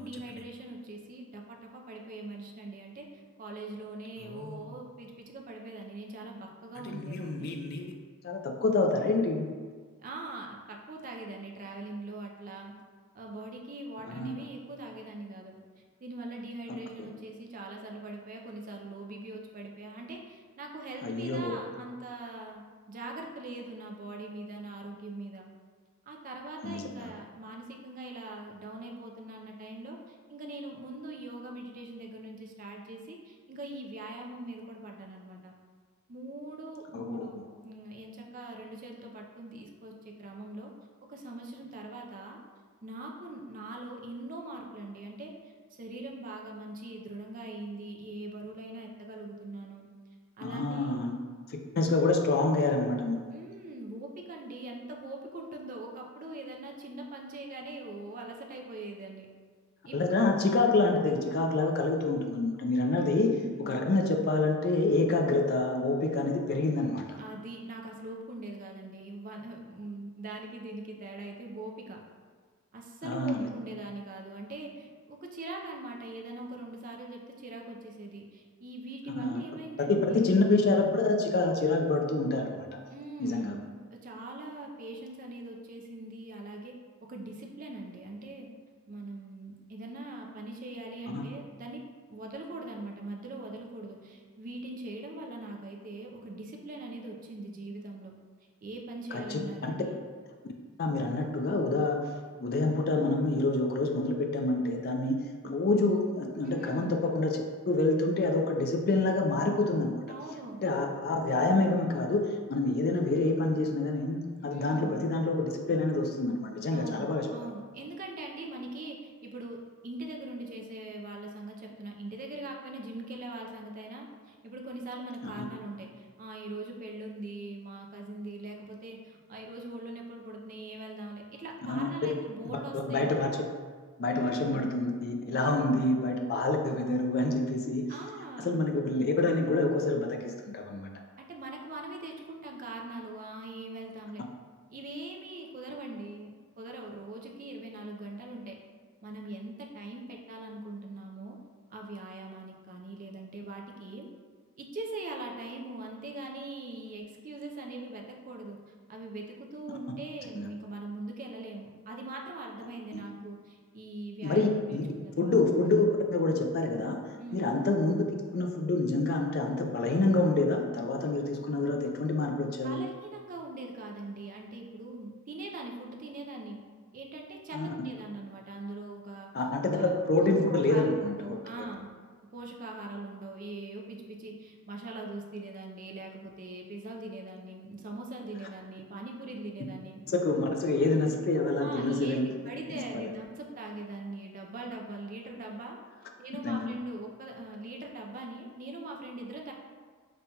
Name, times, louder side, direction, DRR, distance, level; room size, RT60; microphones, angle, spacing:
voice 1, 0.0-7.5 10.0-12.7 13.1-15.6 16.0-22.6 22.9-25.5 26.1-35.5 36.1-37.4 37.6-40.7 41.1-42.4 42.8-45.5 45.8-49.9 50.4-51.0 53.3-59.3 59.9-60.3 63.0-63.8 67.2-72.0 72.7-80.3 82.9-86.7 87.0-88.5 88.9-91.8 92.1-98.1 98.6-100.0 106.4-107.0 110.1-110.7 114.5-115.1 116.7-119.6 119.8-133.1 134.1-134.6 135.4-135.9 137.9-138.6 141.2-144.2 144.7-148.5 149.0-151.4 151.7-154.1 154.6-158.6 158.9-165.4 167.2-167.5 172.6-176.6 176.9-181.9 182.3-190.0 191.6-192.2 192.5-195.8 196.2-199.5, right 2 dB, 40° right, 1 dB, 0.4 m, -42 dB
voice 2, 4.2-4.8 6.7-7.9 8.2-9.5 14.0-14.5 16.7-17.1 21.0-21.6 26.6-27.1 36.9-37.5 50.4-51.2 51.5-53.2 59.9-67.2 73.0-73.5 79.2-79.4 79.9-82.8 83.2-83.6 91.1-91.2 99.1-99.7 100.4-100.5 100.8-102.1 102.4-110.0 110.6-117.3 125.2-125.5 131.7-132.1 132.4-133.4 134.0-138.0 138.4-140.9 160.3-160.5 162.9-163.0 164.2-164.8 165.2-167.0 167.3-172.8 177.5-177.9 179.3-181.4 190.1-192.3 192.7-193.1 196.4-196.7, left 2 dB, 45° left, 3 dB, 0.4 m, -28 dB
5.2 x 2.8 x 2.2 m, 1.5 s
head